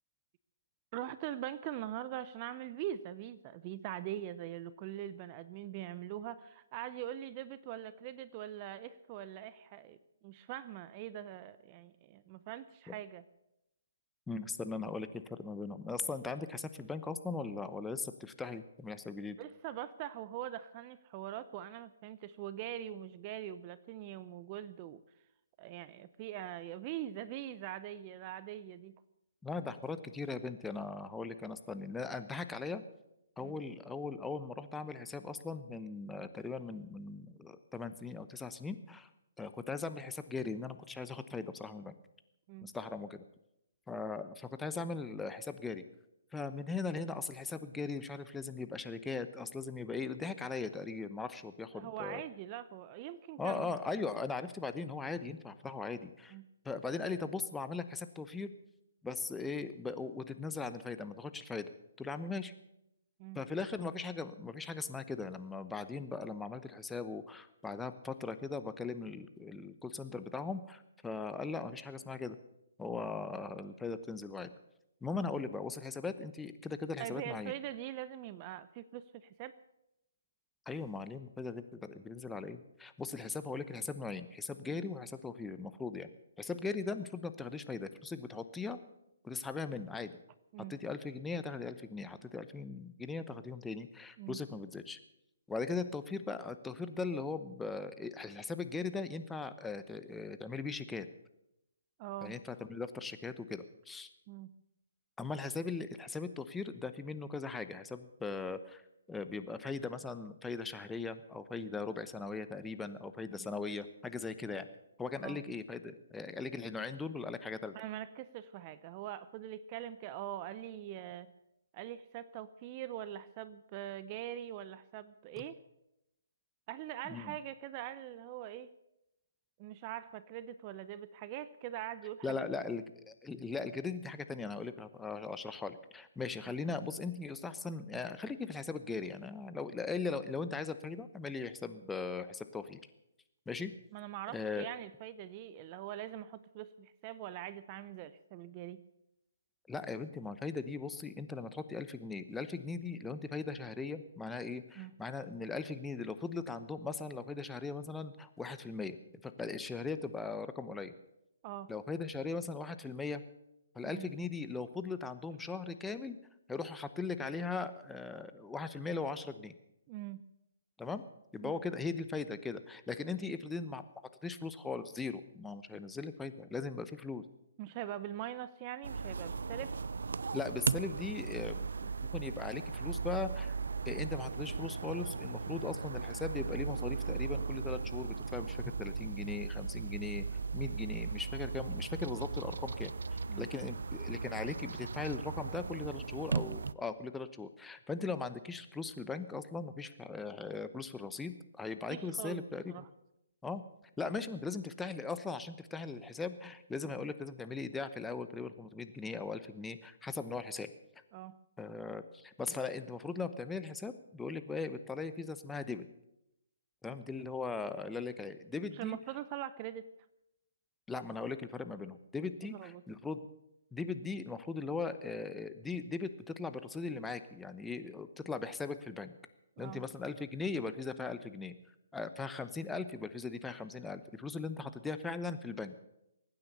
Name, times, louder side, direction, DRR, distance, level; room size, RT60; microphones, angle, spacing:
voice 1, 0.9-10.0 10.2-13.2 19.4-25.0 25.6-28.9 33.4-33.6 42.5-42.7 51.7-53.7 56.3-56.4 63.2-63.4 77.0-79.5 84.7-84.8 90.5-90.7 94.2-94.4 102.0-102.4 104.3-104.5 113.3-113.5 115.2-115.4 117.7-121.3 121.7-125.5 126.7-128.7 129.6-132.4 143.9-148.8 154.8-154.9 161.4-161.7 163.8-164.0 169.9-170.2 171.4-171.6 177.6-179.8 189.3-189.4 193.3-193.5 201.9-202.9 211.1-211.4 218.7-219.9 222.4-223.0 229.6-229.8, right 12 dB, 30° right, 16 dB, 0.7 m, -43 dB
voice 2, 14.3-19.4 29.4-32.8 33.4-39.1 39.4-41.9 42.6-43.2 43.9-45.8 46.3-52.2 53.4-56.4 56.6-58.5 59.0-61.7 62.0-62.5 63.3-72.3 72.8-74.5 75.0-77.5 80.7-86.1 86.4-88.8 89.2-90.1 90.7-95.0 95.5-101.1 102.2-104.1 105.2-108.8 109.1-114.7 115.0-117.7 127.0-127.3 132.2-142.8 143.5-143.7 144.3-144.7 149.7-159.0 159.2-160.9 161.7-163.2 163.7-166.2 166.5-169.6 170.8-171.0 171.3-173.8 174.2-177.2 180.3-183.5 183.8-190.2 190.5-192.9 193.4-202.7 203.4-203.6 204.0-210.7 211.6-215.9 216.8-219.0 220.9-223.3 223.7-229.1 229.6-231.5 231.9-235.7, left 4 dB, 5° left, 10 dB, 0.9 m, -39 dB
sound 1, 178.8-196.7, right 4 dB, 75° right, 0.5 m, -37 dB
22.5 x 9.6 x 6.7 m, 0.85 s
hypercardioid pair, 145°, 0 cm